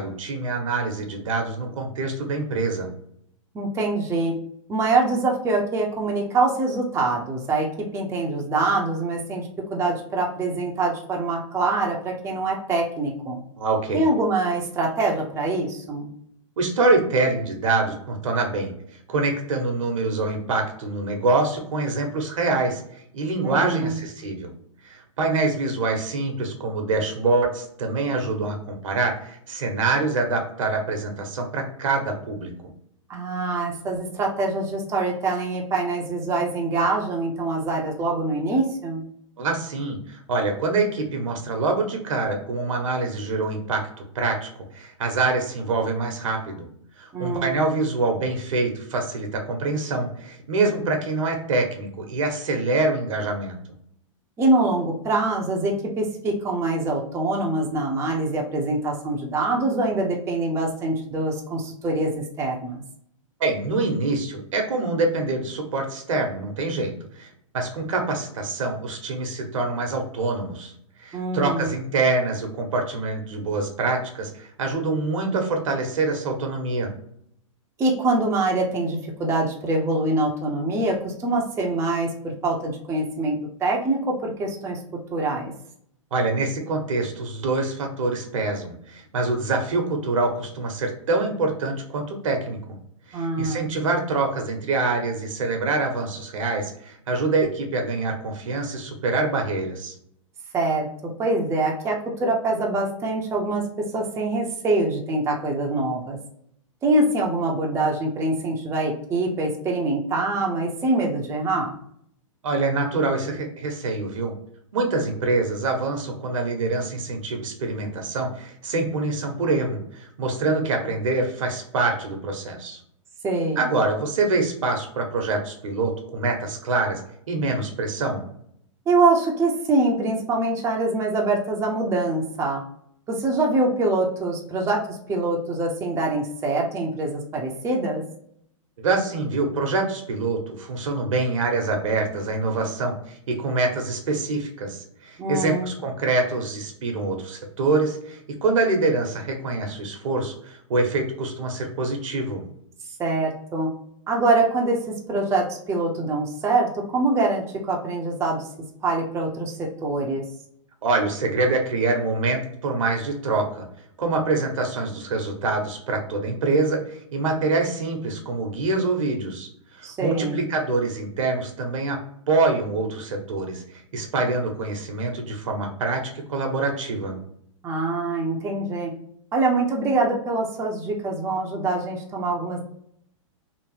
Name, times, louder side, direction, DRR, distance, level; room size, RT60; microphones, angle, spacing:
voice 1, 0.0-2.9 13.6-14.0 16.6-18.7 19.1-24.5 24.8-32.7 39.4-43.8 44.1-46.7 47.0-53.6 63.4-70.7 71.0-76.9 86.1-92.6 93.1-99.9 112.4-114.4 114.7-122.8 123.6-127.0 127.3-128.2 138.8-152.4 160.8-163.6 164.0-169.5 169.7-172.0 172.3-177.1, right 3 dB, 75° right, 3 dB, 0.9 m, -25 dB
voice 2, 3.5-4.3 4.7-7.7 7.9-13.4 13.9-16.1 23.4-24.0 33.1-39.0 47.1-47.6 54.4-62.8 71.1-71.7 77.8-84.8 85.1-85.5 93.1-93.7 100.5-106.2 106.8-111.7 123.2-123.7 128.9-132.6 133.1-138.0 145.2-145.7 153.0-153.7 154.1-158.5 158.8-160.2 169.8-170.4 177.6-178.9 179.3-182.6, right 2 dB, 15° right, -1 dB, 0.5 m, -24 dB
2.9 x 2.0 x 3.1 m, 0.69 s
hypercardioid pair, 125°, 17 cm